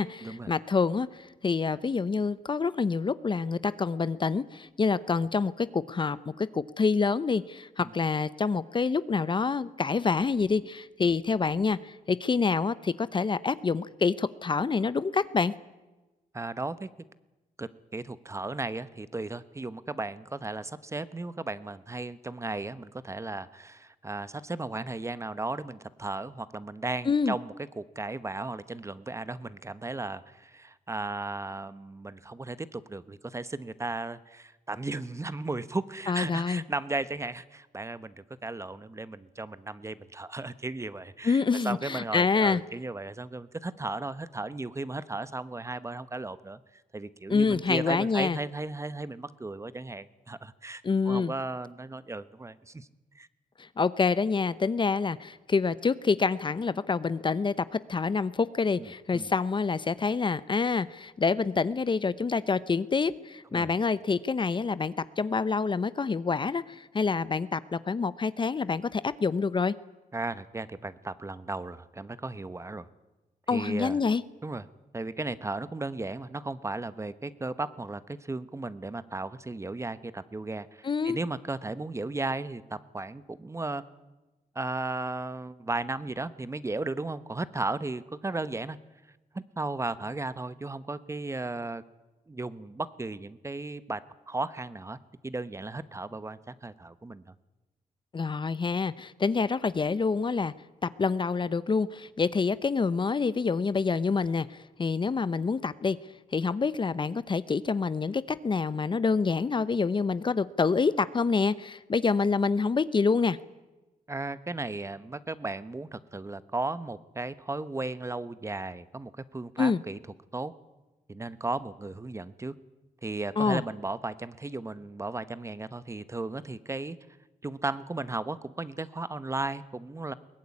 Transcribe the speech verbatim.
Đúng rồi. Mà thường á, thì, à, ví dụ như có rất là nhiều lúc là người ta cần bình tĩnh, như là cần trong một cái cuộc họp, một cái cuộc thi lớn đi, hoặc là trong một cái lúc nào đó cãi vã hay gì đi, thì theo bạn nha, thì khi nào á, thì có thể là áp dụng cái kỹ thuật thở này nó đúng cách bạn? À, đối với cái kịch kỹ thuật thở này á, thì tùy thôi. Thí dụ mà các bạn có thể là sắp xếp nếu mà các bạn mà hay trong ngày á, mình có thể là, à, sắp xếp một khoảng thời gian nào đó để mình tập thở, hoặc là mình đang Ừm, trong một cái cuộc cãi vã hoặc là tranh luận với ai đó, mình cảm thấy là, à, mình không có thể tiếp tục được thì có thể xin người ta tạm dừng năm mười phút, rồi, rồi. năm giây chẳng hạn. "Bạn ơi, mình đừng có cãi lộn nữa, để mình cho mình năm giây mình thở", kiểu như vậy. Ừm, Rồi xong cái mình ngồi à, ừ, kiểu như vậy, rồi xong cái mình cứ hít thở thôi, hít thở nhiều khi mà hít thở xong rồi hai bên hông cãi lộn nữa. Tại vì, kiểu như, ừm, bên hay kia thấy quá mình thấy nha. thấy thấy thấy thấy mình mắc cười quá chẳng hạn, cũng hông Ừm. có nói nói ừ, đúng rồi. OK đó nha, tính ra là khi mà trước khi căng thẳng là bắt đầu bình tĩnh để tập hít thở năm phút cái đi, Ừm, rồi ừm, xong á là sẽ thấy là, à, để bình tĩnh cái đi rồi chúng ta trò chuyện tiếp. đúng Mà rồi. bạn ơi, thì cái này á là bạn tập trong bao lâu là mới có hiệu quả đó? Hay là bạn tập là khoảng một hai tháng là bạn có thể áp dụng được rồi? À, thật ra thì bạn tập lần đầu là cảm thấy có hiệu quả rồi. Ồ, Thì, nhanh à vậy? đúng rồi, tại vì cái này thở nó cũng đơn giản mà, nó không phải là về cái cơ bắp hoặc là cái xương của mình để mà tạo cái sự dẻo dai khi tập yoga. Thì Ừm, nếu mà cơ thể muốn dẻo dai thì tập khoảng cũng, ơ, ờ, vài năm gì đó thì mới dẻo được, đúng hông? Còn hít thở thì có rất đơn giản thôi, hít sâu vào thở ra thôi chứ hông có cái, ơ, dùng bất kỳ những cái bài tập khó khăn nào hết, nó chỉ đơn giản là hít thở và quan sát hơi thở của mình thôi. rồi ha, tính ra rất là dễ luôn á là tập lần đầu là được luôn. Vậy thì á cái người mới đi, ví dụ như bây giờ như mình nè, thì nếu mà mình muốn tập đi, thì hổng biết là bạn có thể chỉ cho mình những cái cách nào mà nó đơn giản thôi, ví dụ như mình có được tự ý tập hông nè? Bây giờ mình là mình hổng biết gì luôn nè. À, cái này, à, nếu các bạn muốn thật sự là có một cái thói quen lâu dài, có một cái phương pháp Ừm, kỹ thuật tốt thì nên có một người hướng dẫn trước. Thì, à, có thể là ờ, mình bỏ vài trăm thí dụ mình bỏ vài trăm ngàn ra thôi, thì thường á thì cái trung tâm của mình học á cũng có những cái khóa online cũng là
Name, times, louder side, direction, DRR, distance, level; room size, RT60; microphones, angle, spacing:
voice 1, 0.0-15.5 27.1-27.4 36.1-36.6 41.2-42.6 47.3-48.4 50.8-51.3 53.6-69.7 73.5-74.2 80.8-81.2 98.1-100.5 100.8-106.0 106.3-113.4 119.6-119.8 123.4-123.6, left 4 dB, 35° left, 16 dB, 0.7 m, -27 dB
voice 2, 16.3-16.9 17.6-46.6 46.9-52.9 53.1-53.3 58.8-59.3 63.5-63.7 70.1-72.9 73.5-74.0 74.4-74.6 74.9-83.8 84.5-88.8 89.6-91.8 92.3-94.0 94.3-95.0 95.2-97.2 114.1-120.0 120.3-120.5 121.1-122.5 123.0-127.0 127.4-130.1, right 2 dB, 20° right, 15 dB, 1.0 m, -35 dB
22.0 x 19.0 x 9.8 m, 1.1 s
cardioid pair, 110°, 14 cm